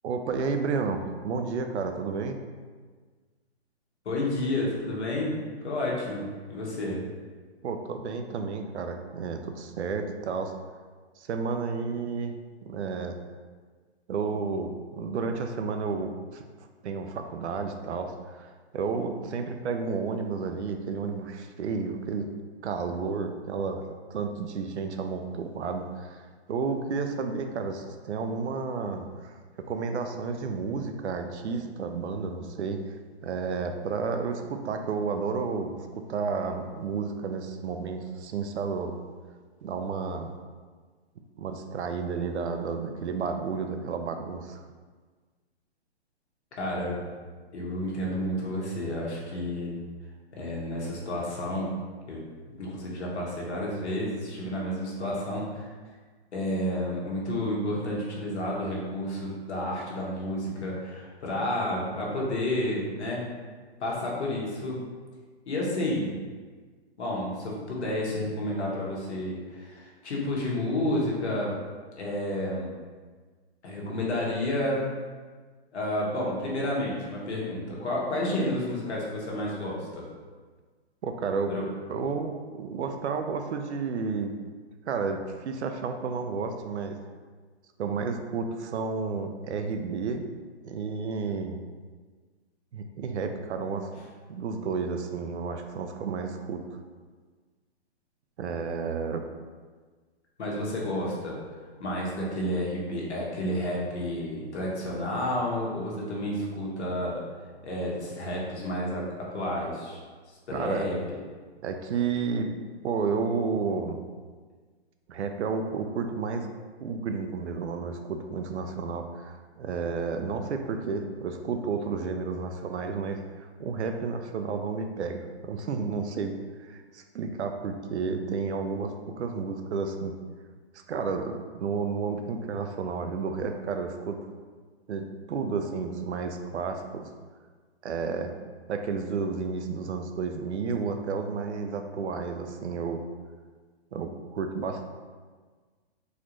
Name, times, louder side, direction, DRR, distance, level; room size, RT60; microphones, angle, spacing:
voice 1, 0.0-2.4 7.6-10.5 11.2-12.3 12.6-13.2 14.1-22.3 22.6-23.8 24.1-29.4 29.7-32.8 33.2-39.0 39.6-40.3 41.4-44.6 81.0-81.5 81.9-84.4 84.9-87.0 87.8-90.2 90.6-91.6 92.7-93.9 94.3-96.6 98.4-99.2 110.5-110.9 111.6-112.5 112.8-114.0 115.1-116.5 116.8-130.2 130.9-134.2 134.9-137.1 137.8-138.3 138.7-143.1 143.9-144.8, right 5 dB, 85° right, 6 dB, 0.5 m, -31 dB
voice 2, 4.0-5.3 5.6-7.0 46.6-47.0 47.5-49.8 50.3-51.7 52.1-52.2 52.6-55.7 56.3-63.2 63.8-64.8 65.5-66.2 67.0-71.6 72.0-72.8 73.6-74.9 75.7-80.0 81.5-81.7 100.4-101.4 101.8-107.2 107.6-110.0 110.3-111.2, left 1 dB, 90° left, -4 dB, 1.3 m, -30 dB
4.1 x 2.6 x 3.0 m, 1.5 s
hypercardioid pair, 165°, 33 cm